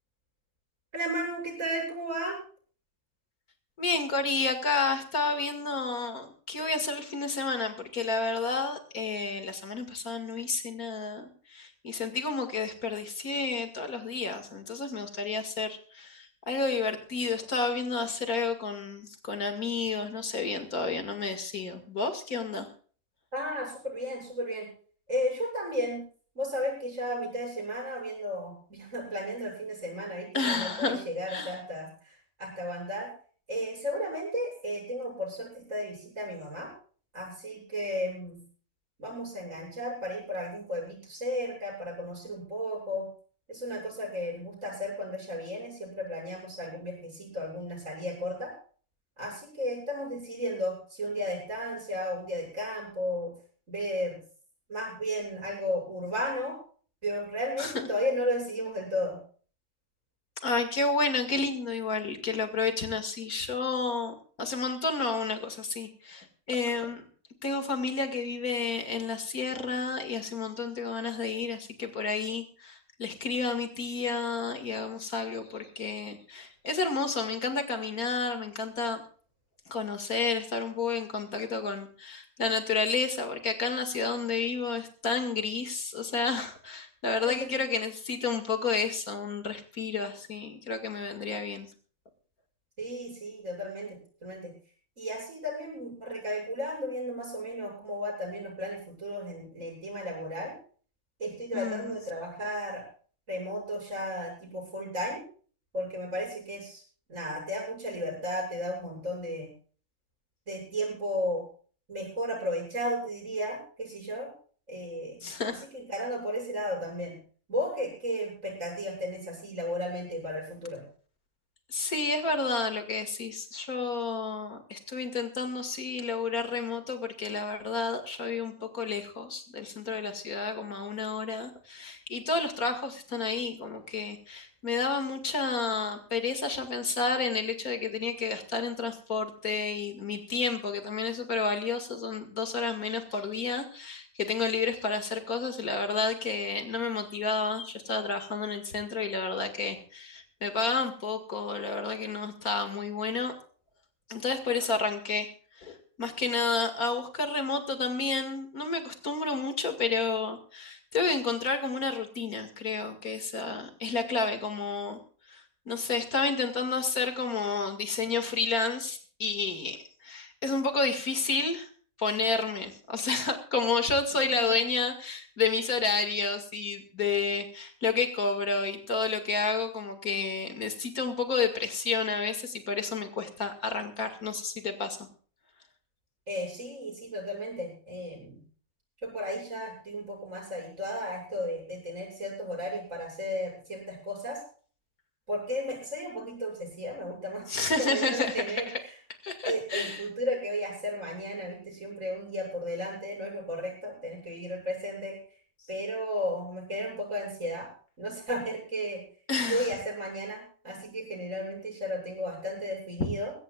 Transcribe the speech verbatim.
Hola Manu, ¿qué tal? ¿Cómo va? Bien, Cori, acá estaba viendo qué voy a hacer el fin de semana, porque la verdad, eh, la semana pasada no hice nada y sentí como que desperdicié todos los días, entonces me gustaría hacer algo divertido. Estaba viendo hacer algo con, con amigos, no sé bien todavía, no me decido. ¿Vos qué onda? Ah, súper bien, súper bien. Eh, yo también, vos sabés que ya a mitad de semana, viendo, viendo, planeando el fin de semana, ¿viste? Uno no puede llegar ya hasta, hasta aguantar. Eh, seguramente eh, tengo por suerte está de visita a mi mamá, así que mm, vamos a enganchar para ir por algún pueblito cerca, para conocer un poco. Es una cosa que nos gusta hacer cuando ella viene, siempre planeamos algún viajecito, alguna salida corta. Así que estamos decidiendo si un día de estancia o un día de campo, ver más bien algo urbano, pero realmente todavía no lo decidimos del todo. Ay, qué bueno, qué lindo igual que lo aprovechen así. Yo hace un montón no hago una cosa así. Em, Tengo familia que vive en la sierra y hace un montón tengo ganas de ir, así que por ahí le escribo a mi tía y hagamos algo porque es hermoso, me encanta caminar, me encanta conocer, estar un poco en contacto con la naturaleza, porque acá en la ciudad donde vivo es tan gris, o sea, la verdad que quiero que necesito un poco de eso, un respiro así, creo que me vendría bien. Sí, sí, totalmente, totalmente. Y así también recalculando, viendo más o menos cómo va también los planes futuros en, en el tema laboral, estoy tratando Mm. de trabajar remoto ya tipo full time, porque me parece que es, nada, te da mucha libertad, te da un montón de de tiempo mejor aprovechado, te diría, qué sé yo. Eh, así que encarando por ese lado también. ¿Vos qué, qué expectativas tenés así laboralmente para el futuro? Sí, es verdad lo que decís. Yo estuve intentando sí laburar remoto porque la verdad yo vivo un poco lejos del centro de la ciudad, como a una hora, y todos los trabajos están ahí, como que me daba mucha pereza ya pensar en el hecho de que tenía que gastar en transporte y mi tiempo, que también es súper valioso, son dos horas menos por día que tengo libres para hacer cosas y la verdad que no me motivaba. Yo estaba trabajando en el centro y la verdad que me pagaban poco, la verdad que no estaba muy bueno. Entonces por eso arranqué. Más que nada a buscar remoto también. No me acostumbro mucho, pero tengo que encontrar como una rutina, creo que esa es la clave. Como, no sé, estaba intentando hacer como diseño freelance y es un poco difícil ponerme. O sea, como yo soy la dueña de mis horarios y de lo que cobro y todo lo que hago, como que necesito un poco de presión a veces y por eso me cuesta arrancar. No sé si te pasa. Eh, sí, sí, totalmente. Eh, yo por ahí ya estoy un poco más habituada a esto de, de tener ciertos horarios para hacer ciertas cosas, porque me- soy un poquito obsesiva, me gusta más, más o menos tener el, el futuro que voy a hacer mañana, viste, siempre un día por delante, no es lo correcto, tenés que vivir el presente, pero me genera un poco de ansiedad no saber qué, qué voy a hacer mañana, así que generalmente ya lo tengo bastante definido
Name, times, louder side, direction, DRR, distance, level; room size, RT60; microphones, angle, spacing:
voice 1, 0.9-2.4 23.3-24.7 25.1-26.1 26.4-33.1 33.5-36.7 37.1-38.4 39.0-43.1 43.5-48.5 49.2-53.4 53.7-54.2 54.7-56.6 57.0-59.2 87.3-87.6 92.8-94.6 95.0-100.6 101.2-102.9 103.3-105.2 105.7-106.8 107.1-109.5 110.5-111.5 111.9-114.3 114.7-117.2 117.5-120.9 174.5-174.6 186.3-188.4 189.0-194.4 195.3-197.5 197.8-199.0 199.4-205.2 205.7-207.7 208.0-209.0 209.5-213.3, equal, 60° right, 1 dB, 7.4 m, -34 dB
voice 2, 3.8-22.7 30.3-31.0 31.3-31.5 57.6-57.9 60.4-67.1 67.4-79.0 79.7-91.7 101.5-101.9 115.2-115.6 121.7-153.3 154.1-155.3 155.6-165.0 165.3-169.8 170.0-171.7 172.0-185.1 197.5-198.8 199.2-200.0 209.3-209.7 213.0-213.1, left 4 dB, 80° left, 7 dB, 2.7 m, -30 dB
22.0 x 16.0 x 2.4 m, 0.42 s
omnidirectional pair, 1.5 m